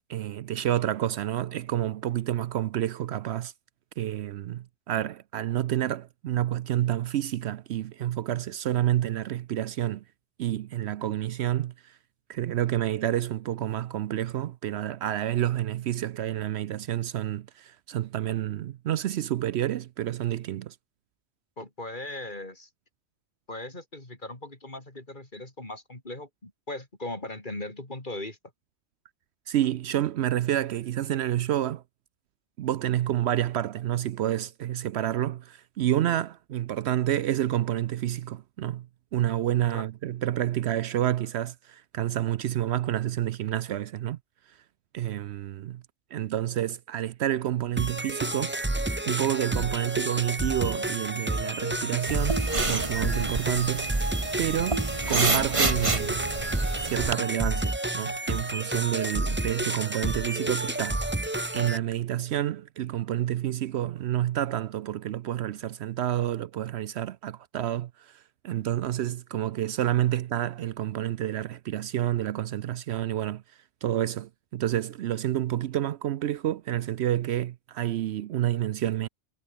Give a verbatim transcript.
eh, te lleva a otra cosa, ¿no? Es como un poquito más complejo capaz que, mm, a ver, al no tener una cuestión tan física y enfocarse solamente en la respiración y en la cognición, creo que meditar es un poco más complejo, pero a, a la vez los beneficios que hay en la meditación son, son también, no sé si superiores, pero son distintos. Pu- ¿Puedes, puedes especificar un poquito más a qué te refieres con más complejo? Pues como para entender tu punto de vista. Sí, yo me refiero a que quizás en el yoga vos tenés como varias partes, ¿no? Si podés eh, separarlo. Y una importante es el componente físico, ¿no? Una buena Claro. pr- pr- práctica de yoga quizás cansa muchísimo más que una sesión de gimnasio a veces, ¿no? Em, entonces, al estar el componente físico, un poco que el componente cognitivo y el de la respiración son sumamente importantes, pero comparten cierta relevancia, ¿no? En función del- de ese componente físico que está. En la meditación, el componente físico no está tanto porque lo puedes realizar sentado, lo puedes realizar acostado. Entonces, como que solamente está el componente de la respiración, de la concentración y bueno, todo eso. Entonces, lo siento un poquito más complejo en el sentido de que hay una dimensión menos.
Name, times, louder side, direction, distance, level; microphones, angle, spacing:
voice 1, 0.1-3.5 4.0-10.0 10.4-12.0 12.3-20.8 29.5-31.8 32.6-38.9 39.1-44.2 44.9-45.8 46.1-48.5 49.0-53.9 54.4-54.8 55.1-56.3 56.8-61.0 61.5-73.4 73.8-79.1, right 12 dB, 70° right, 0.8 m, -29 dB
voice 2, 21.6-22.7 23.5-28.4 39.7-39.9, left 2 dB, 40° left, 4.2 m, -38 dB
sound 1, 47.8-61.8, right 1 dB, 10° right, 0.9 m, -30 dB
perfume spray, 52.1-57.1, right 3 dB, 25° right, 1.5 m, -29 dB
omnidirectional pair, 1.2 m